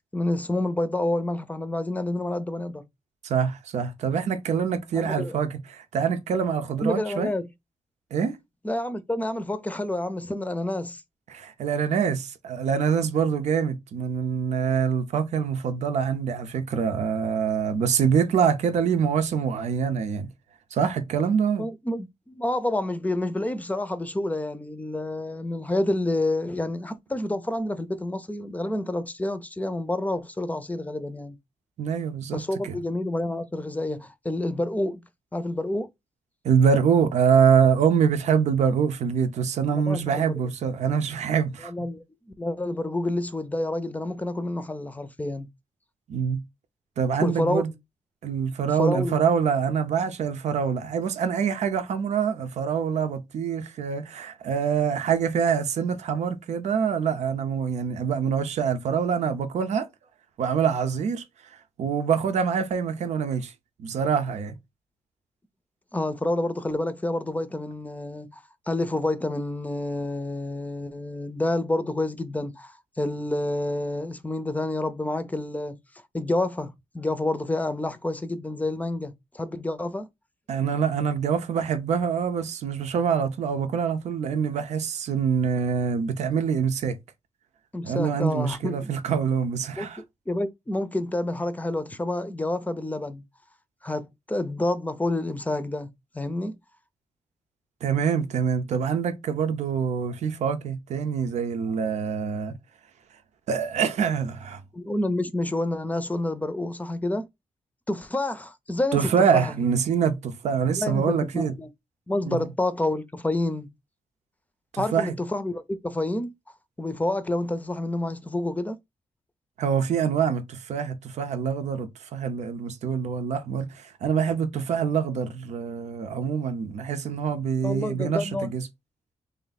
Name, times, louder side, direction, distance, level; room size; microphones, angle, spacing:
voice 1, 0.1-2.8 4.9-5.4 6.8-7.4 8.6-11.0 21.6-31.4 32.3-35.0 35.3-35.9 39.7-40.3 41.6-42.0 42.4-45.5 47.2-47.6 48.7-49.2 65.9-75.8 76.1-80.1 87.7-88.9 89.8-89.9 90.3-93.2 93.8-96.6 104.7-107.3 107.9-109.5 110.8-111.7 112.1-113.7 114.8-116.3 116.8-118.8 127.6-128.6, left 1 dB, 15° left, 0.6 m, -28 dB
voice 2, 3.2-7.3 8.1-8.4 11.3-20.3 20.7-21.7 31.8-32.8 36.4-41.7 46.1-46.4 47.0-47.7 48.2-59.9 60.4-61.2 61.8-63.5 63.8-64.5 80.5-87.0 87.8-90.0 97.8-102.6 103.5-104.6 108.9-111.5 112.3-112.5 114.7-115.1 119.6-128.7, right 6 dB, 80° right, 0.7 m, -25 dB
3.2 x 2.7 x 4.0 m
cardioid pair, 85°, 12 cm